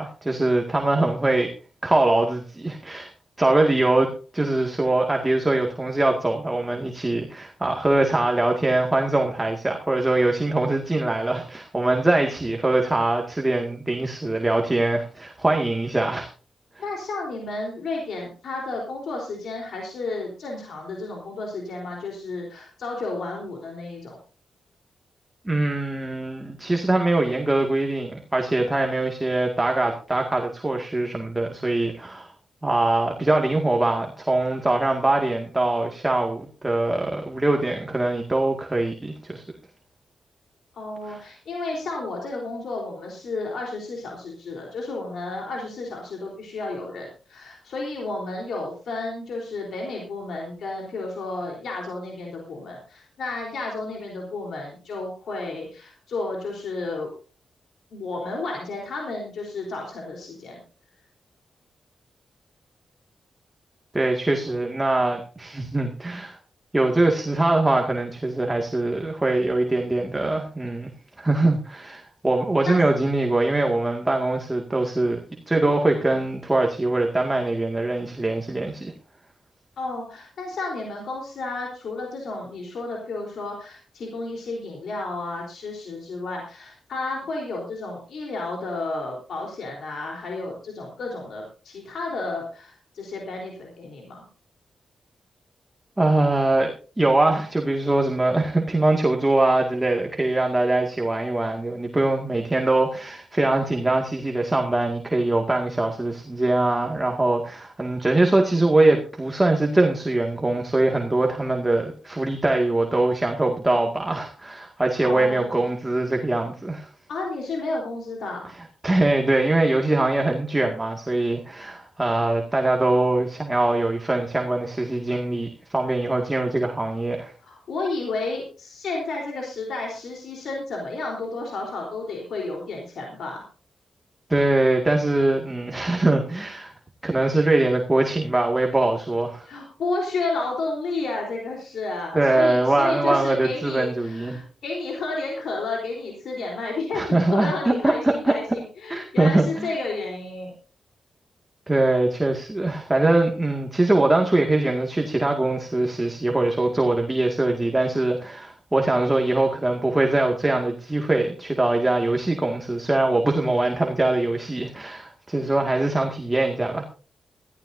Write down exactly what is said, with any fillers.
就是他们很会犒劳自己，找个理由就是说啊，比如说有同事要走了，我们一起啊喝个茶聊天，欢送他一下，或者说有新同事进来了，我们在一起喝个茶，吃点零食聊天，欢迎一下。那像你们瑞典，它的工作时间还是正常的这种工作时间吗？就是朝九晚五的那一种？嗯，其实它没有严格的规定，而且它也没有一些打卡打卡的措施什么的，所以啊、比较灵活吧。从早上八点到下午的五六点，可能你都可以，就是哦，因为像我这个工作，我们是二十四小时制的，就是我们二十四小时都必须要有人，所以我们有分就是北美部门跟譬如说亚洲那边的部门，那亚洲那边的部门就会做就是我们晚间，他们就是早晨的时间。对，确实，那有这个时差的话，可能确实还是会有一点点的，嗯，我我是没有经历过，因为我们办公室都是最多会跟土耳其或者丹麦那边的人一起联系联系。哦，那像你们公司啊，除了这种你说的，譬如说提供一些饮料啊、吃食之外，它会有这种医疗的保险啊，还有这种各种的其他的这些 benefit 给你吗？呃，有啊，就比如说什么乒乓球桌啊之类的，可以让大家一起玩一玩，就你不用每天都非常紧张兮兮的上班，你可以有半个小时的时间啊。然后，嗯，准确说，其实我也不算是正式员工，所以很多他们的福利待遇我都享受不到吧，而且我也没有哦，工资这个样子。啊，你是没有工资的啊。对对，因为游戏行业很卷嘛，所以呃，大家都想要有一份相关的实习经历，方便以后进入这个行业。我以为现在这个时代，实习生怎么样，多多少少都得会有点钱吧？对，但是嗯，可能是瑞典的国情吧，我也不好说。剥削劳动力啊，这个是啊，所对，以所以万万恶就是的资本给你主义。给你喝点可乐，给你吃点麦片，就让你开心开心。原来是这个原因。对，确实，反正嗯，其实我当初也可以选择去其他公司实习，或者说做我的毕业设计，但是我想说以后可能不会再有这样的机会去到一家游戏公司，虽然我不怎么玩他们家的游戏，就是说还是想体验一下吧。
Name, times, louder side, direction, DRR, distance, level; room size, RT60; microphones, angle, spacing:
voice 1, 0.0-1.5 1.8-3.1 3.4-16.3 25.5-32.3 32.6-39.4 41.1-41.2 63.9-66.4 66.7-70.9 71.2-75.2 75.5-78.9 96.0-116.9 118.8-127.3 134.3-136.7 137.0-139.5 142.1-144.4 146.9-148.3 148.9-149.7 151.7-166.8, right 2 dB, 15° right, 1 dB, 2.0 m, -22 dB
voice 2, 16.8-24.2 40.7-57.1 57.9-60.6 72.7-72.8 79.8-94.2 115.0-115.7 117.1-118.5 127.4-133.4 139.4-150.5, left 3 dB, 80° left, 0 dB, 3.8 m, -32 dB
18.0 x 14.5 x 2.7 m, 0.38 s
wide cardioid pair, 110°, 0 cm